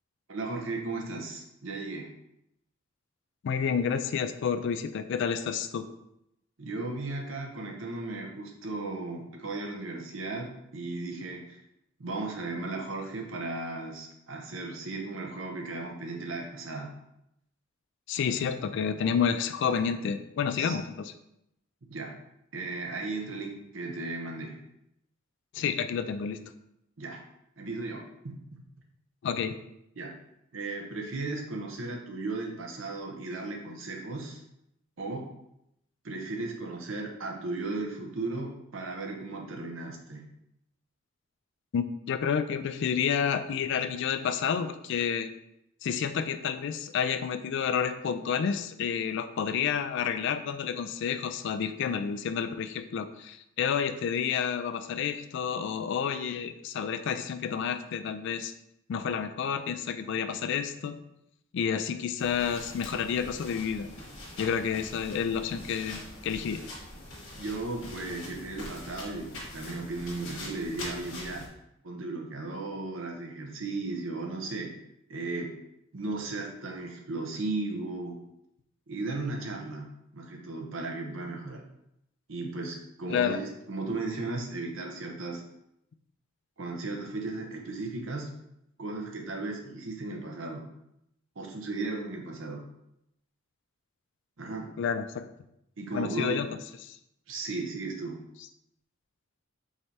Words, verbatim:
Hola Jorge, ¿cómo estás? Ya llegué. Muy bien, gracias por tu visita. ¿Qué tal estás tú? Yo vi acá conectándome justo, acabo de ir a la universidad y dije, vamos a llamar a Jorge para s- hacer, seguir con el juego que quedamos pendiente la vez pasada. Sí, cierto, que teníamos ese juego pendiente. Bueno, sigamos entonces. Ya, eh, ahí entra el link que te mandé. Sí, aquí lo tengo listo. Ya, empiezo yo. Ok. Ya. Eh, ¿prefieres conocer a tu yo del pasado y darle consejos? ¿O prefieres conocer a tu yo del futuro para ver cómo terminaste? Yo creo que preferiría ir al mi yo del pasado porque si siento que tal vez haya cometido errores puntuales, eh, los podría arreglar dándole consejos o advirtiéndole, diciéndole, por ejemplo, eh, oye, este día va a pasar esto, o oye, saber esta decisión que tomaste tal vez no fue la mejor, piensa que podría pasar esto, y así quizás mejoraría cosas de mi vida. Yo creo que esa es la opción que, que elegiría. Yo, pues, yo tenía el pasado y también opino lo mismo. Le diría, oye, mira, ponte bloqueador, haz ejercicio, o no sé, eh, no seas tan explosivo y darle una charla, más que todo, para que pueda mejorar. Y pues, como, Claro. es- como tú mencionas, evitar ciertas, con ciertas fechas específicas, cosas que tal vez hiciste en el pasado o sucedieron en el pasado. Ajá. Claro, exacto. Y como Bueno, sigo yo tú, entonces. sí, sigues tú.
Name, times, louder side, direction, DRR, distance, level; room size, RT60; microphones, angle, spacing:
voice 1, 0.3-2.1 6.6-11.6 12.0-16.9 20.6-20.8 21.9-22.1 22.5-24.6 27.0-27.2 27.6-28.3 30.0-30.2 30.5-34.4 35.0-35.3 36.0-40.2 67.4-71.5 71.8-74.7 75.1-75.5 75.9-78.2 78.9-79.9 80.1-81.6 82.3-85.4 86.6-88.3 88.8-90.6 91.4-92.6 94.4-94.7 95.8-96.4 97.3-98.2, right 3 dB, 70° right, 1 dB, 0.8 m, -36 dB
voice 2, 3.4-5.9 18.1-21.1 25.5-26.4 29.2-29.6 41.7-45.3 45.8-58.5 58.9-61.0 61.5-63.9 64.4-66.6 83.1-83.4 94.8-95.2 95.9-96.5 96.8-97.0, left 7 dB, 65° left, 10 dB, 0.3 m, -30 dB
sound 1, 62.2-71.5, left 1 dB, 80° left, 1.3 m, -43 dB
4.8 x 3.3 x 2.8 m, 0.80 s
head